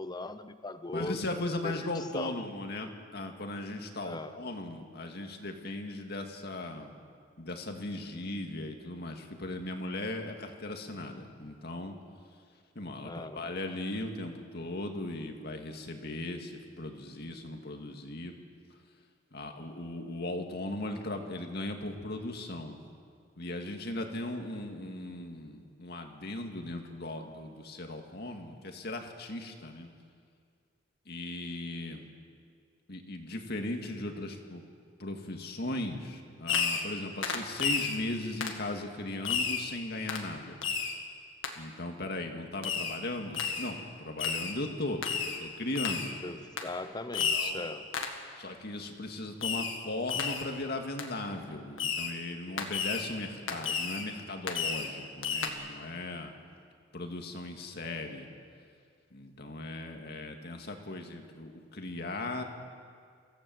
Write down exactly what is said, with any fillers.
fulano me pagou. Mas isso é a coisa mais do autônomo, né? Ah, quando a gente está é. autônomo, a gente depende dessa, dessa vigília e tudo mais. Porque, por exemplo, minha mulher é carteira assinada. Então, irmão, ela é. trabalha ali o tempo todo e vai receber se produzir, se não produzir. Ah, o, o, o autônomo, ele, ele ganha por produção. E a gente ainda tem um, um, um adendo dentro do, do, do ser autônomo, que é ser artista, né? E, e, e diferente de outras profissões, ah, por exemplo, passei seis meses em casa criando sem ganhar nada. Então, peraí, não estava trabalhando? Não, trabalhando eu tô, tô criando. Exatamente. É. Só que isso precisa tomar forma para virar vendável. Então ele não obedece ao mercado, não é mercadológico, né? Não é produção em série. Então é, é, tem essa coisa entre o criar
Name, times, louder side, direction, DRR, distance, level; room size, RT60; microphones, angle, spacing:
voice 1, 0.0-1.2 1.6-1.9 2.1-2.3 4.0-4.3 13.0-13.4 46.2-47.8 53.5-53.7, left 2 dB, 20° left, 11 dB, 0.8 m, -39 dB
voice 2, 0.9-6.9 7.4-11.9 12.8-18.4 18.7-18.8 19.3-22.8 23.4-29.9 31.1-32.1 32.9-34.6 35.0-40.6 41.6-46.1 47.3-47.7 48.3-56.3 56.9-58.3 59.1-62.4, left 2 dB, 55° left, 4 dB, 2.1 m, -38 dB
Fireworks, 36.5-37.0 37.2-38.0 38.4-38.6 39.2-39.7 40.1-40.3 40.6-41.0 41.4-41.6 42.6-43.0 43.3-43.7 44.2-44.5 45.0-45.4 45.8-46.1 46.6-46.7 47.1-47.6 47.9-48.2 49.4-49.8 50.1-50.5 51.0-51.1 51.8-52.1 52.6-53.1 53.5-54.1 54.5-54.9 55.2-55.5, left 6 dB, 85° left, 2.0 m, -32 dB
25.5 x 16.0 x 7.8 m, 2.1 s
head